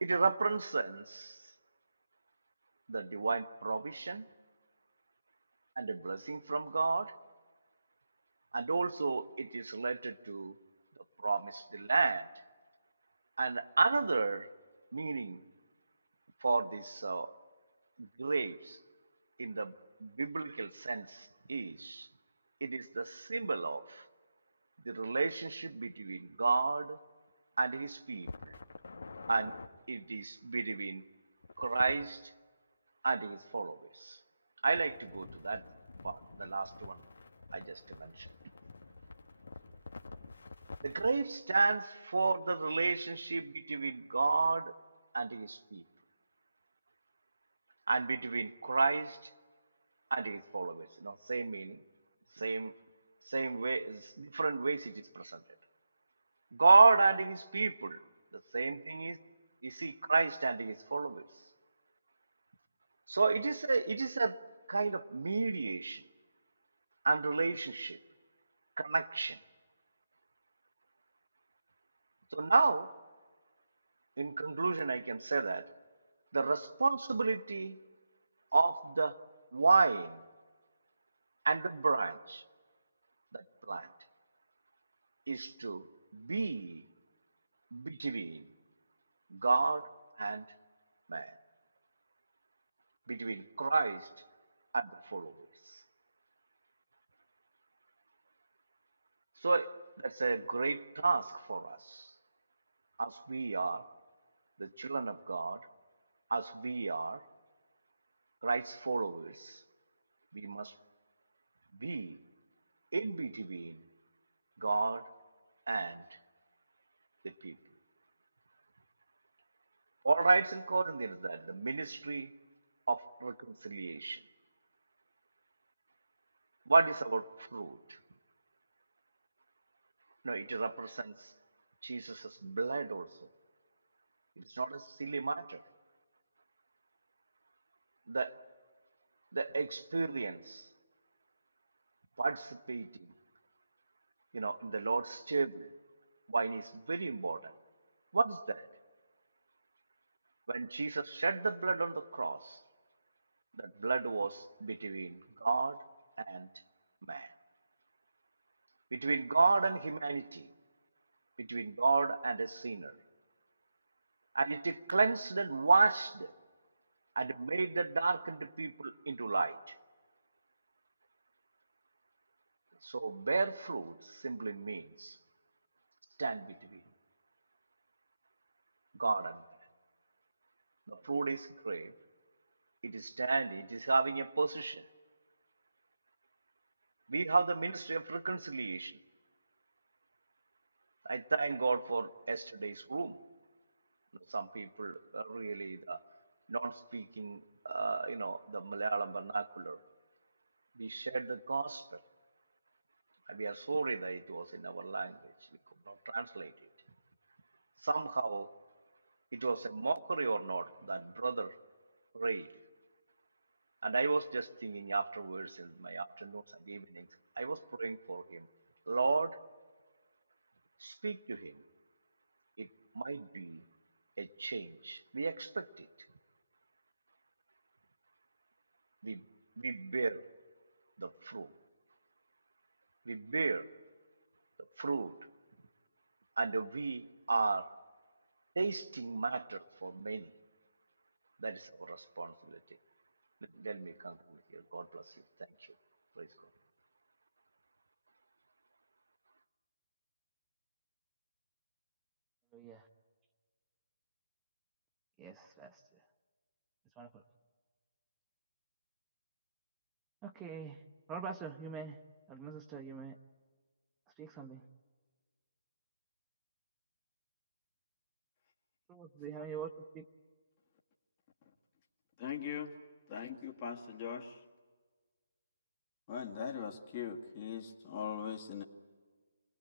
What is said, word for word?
It represents the divine provision and a blessing from God, and also it is related to the promised land. And another meaning for this uh, grapes in the biblical sense is it is the symbol of the relationship between God and his people, and it is between Christ and his followers. I like to go to that part, the last one I just mentioned. The grape stands for the relationship between God and his people, and between Christ and his followers. You know, same meaning, same same way, different ways it is presented. God and his people. The same thing is you see Christ and his followers. So it is a it is a kind of mediation and relationship, connection. So now, in conclusion, I can say that the responsibility of the vine and the branch, that plant, is to be between God and man, between Christ and the followers. So that's a great task for us, as we are the children of God, as we are Christ's followers. We must be in between God and the people. Paul writes in Corinthians that the ministry of reconciliation. What is our fruit? No, it represents Jesus' blood also. It's not a silly matter. The, the experience participating, you know, in the Lord's table, wine is very important. What is that? When Jesus shed the blood on the cross, that blood was between God and man, between God and humanity, between God and a sinner. And it cleansed and washed and made the darkened people into light. So bear fruit simply means stand between God and man. The fruit is grape. It is standing. It is having a position. We have the ministry of reconciliation. I thank God for yesterday's room. Some people are really the non-speaking, uh, you know, the Malayalam vernacular. We shared the gospel. We are sorry that it was in our language. We could not translate it. Somehow, it was a mockery or not that brother prayed. And I was just thinking afterwards in my afternoons and evenings, I was praying for him. Lord, speak to him. It might be a change. We expect it. We, we bear the fruit. We bear the fruit, and we are tasting matter for many. That is our responsibility. Let, let me conclude here. God bless you. Thank you. Praise God. Hallelujah. Yes, Pastor. It's wonderful. Okay. Lord Pastor, you may, or my sister, you may speak something. So, do you have any words to speak? Thank you. Thank you, Pastor Josh. Well, that was quick. He is always in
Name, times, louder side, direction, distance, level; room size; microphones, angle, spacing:
voice 1, 0.0-1.4 2.9-4.2 5.8-7.1 8.5-10.5 11.2-12.3 13.4-14.5 14.9-15.4 16.4-17.3 18.0-18.8 19.4-19.7 20.0-22.1 22.6-24.0 24.8-27.0 27.6-28.5 29.3-29.5 29.9-31.0 31.6-32.3 33.0-34.2 34.6-35.6 36.0-37.0 37.5-38.3 40.8-44.7 45.1-45.8 47.9-49.2 50.1-51.8 52.4-52.7 53.3-55.4 56.5-58.0 58.3-59.2 59.6-61.2 63.1-64.4 64.7-66.0 67.0-68.0 68.8-69.4 72.3-72.9 74.2-75.6 76.3-77.8 78.5-79.2 79.5-80.2 81.4-82.4 83.3-83.9 85.3-85.9 86.1-86.8 87.7-88.5 89.3-89.9 90.2-90.4 91.1-91.3 93.1-94.1 94.7-95.3 95.7-95.8 99.4-99.7 100.0-102.1 103.0-103.8 104.6-105.7 106.3-107.2 108.4-109.6 110.3-110.7 111.7-112.2 112.9-113.8 114.6-115.0 115.7-116.0 117.2-117.6 120.0-122.3 122.9-124.2 126.7-128.0 130.2-131.3 131.8-133.1 134.4-135.6 138.1-138.4 139.3-140.7 142.2-142.9 144.3-145.7 146.3-147.5 148.1-148.7 150.5-152.6 153.6-155.8 156.3-156.5 157.1-157.3 158.9-160.5 161.4-163.0 164.3-166.3 167.2-169.7 172.8-175.2 176.2-176.8 179.0-179.4 180.9-181.9 182.8-184.8 187.1-188.9 191.0-193.2 194.3-196.0 196.5-199.8 200.8-202.0 203.3-205.2 205.9-206.5 207.8-208.5 209.3-211.5 212.1-212.5 213.8-217.1 217.4-218.5 218.9-219.4 220.8-221.5 222.6-222.7 222.9-223.6 224.2-225.9 229.0-229.2 229.6-230.2 231.0-231.5 233.1-233.7 234.8-235.1 236.4-237.7 238.6-240.3 241.4-242.6 243.6-245.0 246.2-246.3, right 3 dB, 75° right, 1.1 m, -33 dB
sound 1, 28.2-29.7 31.4-32.1 34.8-41.1, left 3 dB, 75° left, 1.6 m, -49 dB
voice 2, 252.5-252.9 255.2-256.0 257.0-257.2 260.2-260.8 261.1-262.0 262.3-263.2 264.2-264.6 268.9-270.0, right 6 dB, 20° right, 1.1 m, -45 dB
voice 3, 272.2-272.7 273.1-274.4 276.1-278.6, left 7 dB, 35° left, 2.2 m, -40 dB
28.5 x 21.0 x 8.7 m
figure-of-eight pair, 145°, 0 cm